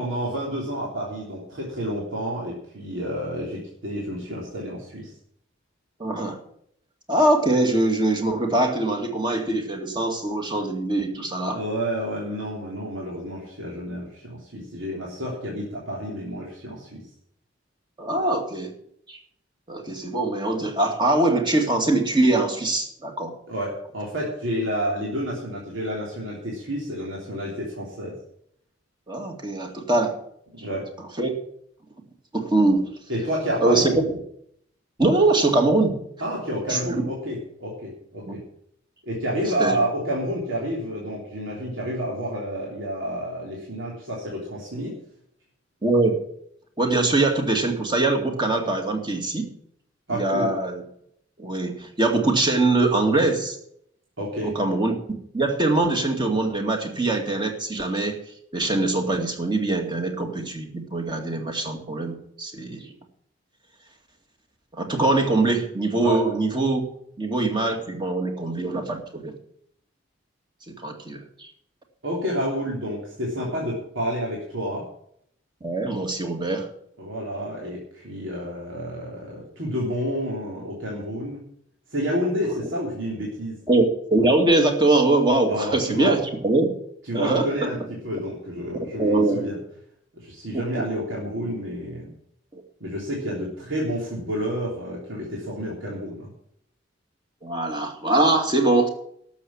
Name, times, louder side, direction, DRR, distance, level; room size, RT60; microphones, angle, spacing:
voice 1, 0.0-5.1 11.4-17.0 23.5-28.1 30.6-30.9 33.1-33.9 36.2-38.4 39.0-44.9 50.1-50.5 54.2-54.5 66.0-66.2 72.0-74.9 77.0-81.4 81.9-83.5 85.5-86.2 87.1-87.8 88.0-89.6 90.1-92.1 92.8-96.3, equal, 80° right, -3 dB, 3.4 m, -29 dB
voice 2, 6.0-6.4 7.1-11.6 18.0-18.8 19.1-19.2 19.7-23.3 29.1-30.2 31.2-31.3 32.3-32.9 33.6-34.1 35.0-36.0 36.7-37.0 38.3-38.4 39.6-39.8 45.8-46.2 46.8-49.5 50.1-50.8 51.4-53.6 54.4-54.9 55.3-58.2 58.5-62.9 64.7-66.8 67.2-69.3 70.7-71.5 75.6-76.7 83.7-86.7 87.1-87.5 89.0-89.4 92.5-92.6 97.4-98.9, right 2 dB, 25° right, 3 dB, 2.2 m, -22 dB
12.0 x 7.2 x 8.7 m, 0.68 s
head